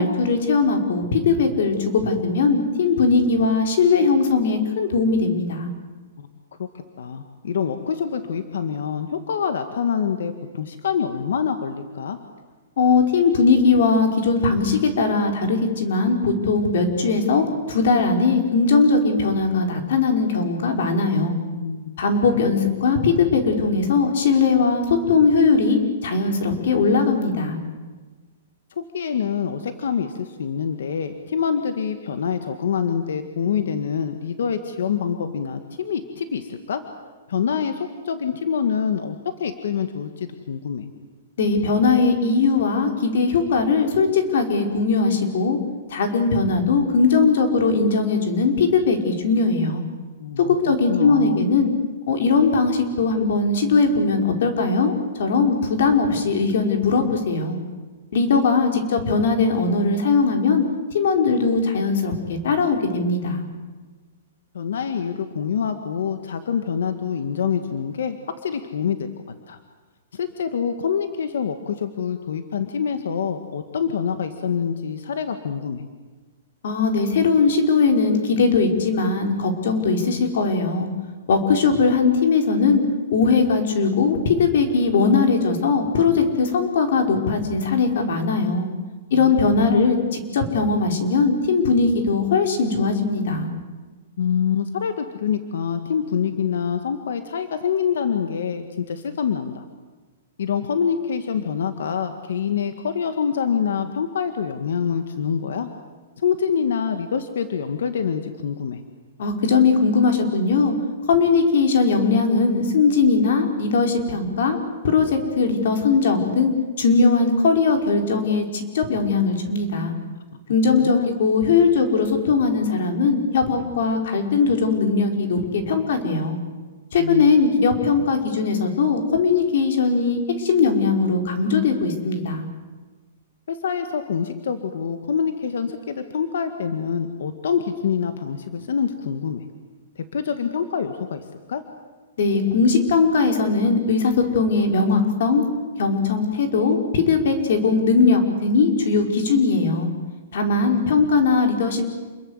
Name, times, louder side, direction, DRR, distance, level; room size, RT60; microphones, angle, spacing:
voice 1, 0.0-5.7 12.8-21.4 22.0-27.6 41.4-45.6 45.9-49.8 50.4-51.7 52.1-57.6 58.1-60.6 60.9-63.4 76.6-80.9 81.3-82.8 83.1-88.7 89.1-93.5 109.2-110.7 111.1-114.6 114.8-120.0 120.5-126.4 126.9-132.5 142.2-145.4 145.8-149.9 150.3-151.9, left 4 dB, 55° left, 4 dB, 4.9 m, -19 dB
voice 2, 7.0-12.2 21.6-22.0 22.3-22.6 28.8-36.8 37.3-40.9 50.2-51.4 64.5-69.1 69.5-69.6 70.1-75.8 89.1-89.9 94.2-99.7 100.4-105.7 106.2-108.8 120.7-121.1 127.0-127.4 133.5-139.5 140.0-141.6, left 7 dB, 75° left, 8 dB, 1.9 m, -26 dB
28.5 x 22.0 x 8.2 m, 1.3 s
hypercardioid pair, 175°, 0 cm